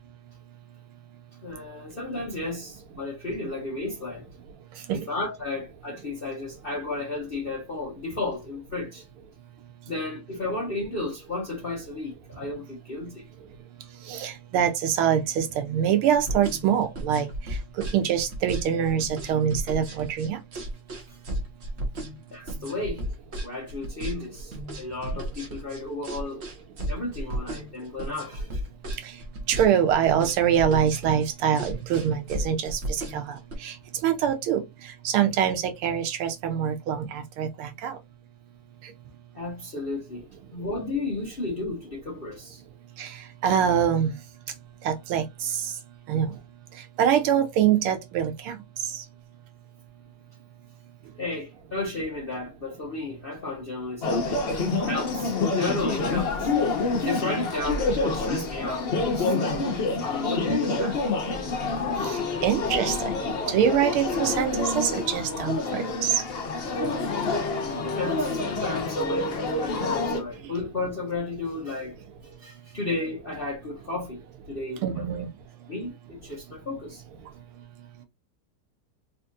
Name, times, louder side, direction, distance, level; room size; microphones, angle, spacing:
voice 1, 1.4-4.2 4.9-9.0 9.9-13.2 22.3-23.1 23.4-26.4 26.9-28.6 39.3-40.2 40.5-42.6 51.2-54.4 54.8-56.5 57.0-59.6 60.0-61.1 67.6-72.0 72.4-74.2 74.5-75.2 75.7-77.0, left 2 dB, 40° left, 0.8 m, -33 dB
voice 2, 14.1-17.3 17.9-20.4 29.5-33.2 33.6-33.7 34.0-34.6 35.0-38.0 43.0-43.1 43.4-44.2 44.8-45.6 46.1-46.3 47.0-48.6 48.9-49.0 62.0-63.1 63.5-66.2 74.8-75.3, right 9 dB, 80° right, 1.6 m, -24 dB
sound 1, 16.2-33.6, right 1 dB, 50° right, 0.8 m, -34 dB
sound 2, 54.0-70.2, left 3 dB, 85° left, 0.5 m, -27 dB
4.2 x 2.7 x 2.4 m
omnidirectional pair, 2.4 m